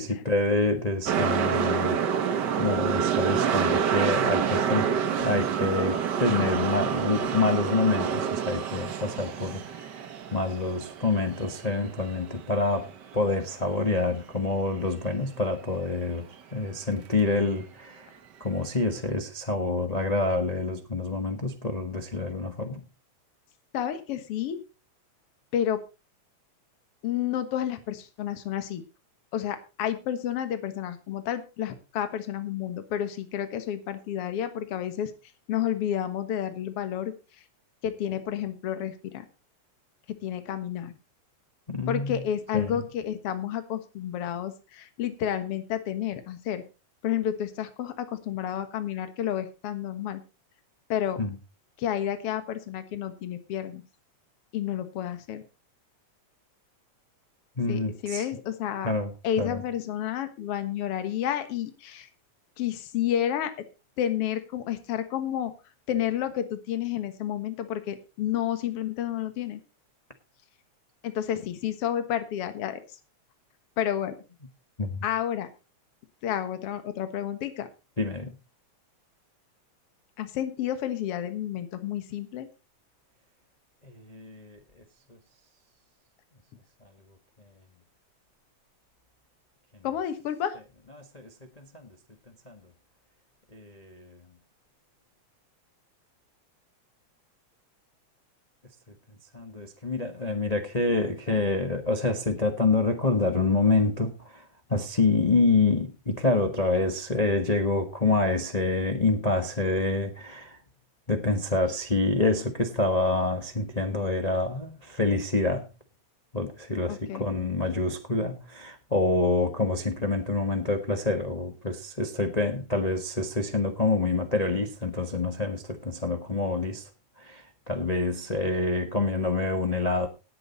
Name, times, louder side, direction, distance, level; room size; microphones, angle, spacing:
voice 1, 0.0-2.0 2.6-4.9 5.2-18.1 18.4-22.8 41.7-42.2 42.5-42.8 51.2-51.3 57.6-58.2 58.8-59.1 59.4-59.6 74.8-75.0 78.0-78.3 83.8-84.6 91.1-91.3 91.6-91.9 92.5-92.6 93.5-94.1 99.3-104.4 104.7-110.6 111.1-115.7 116.3-126.9 127.2-130.1, left 3 dB, 75° left, 0.3 m, -27 dB
sound 1, 1.1-13.1 13.4-13.5, right 7 dB, 60° right, 1.1 m, -27 dB
voice 2, 23.7-24.6 25.5-25.8 27.0-28.8 29.3-35.1 35.5-37.4 37.8-39.3 40.2-40.9 41.9-46.6 47.0-50.2 50.9-51.2 51.8-53.8 54.5-55.4 57.7-58.9 59.2-62.1 62.6-63.5 64.0-65.5 65.9-69.6 71.0-73.0 73.8-74.2 75.0-75.5 76.2-77.7 80.2-82.5 89.8-90.6 116.9-117.3, left 10 dB, 60° left, 2.2 m, -30 dB
18.0 x 7.8 x 4.0 m
omnidirectional pair, 3.3 m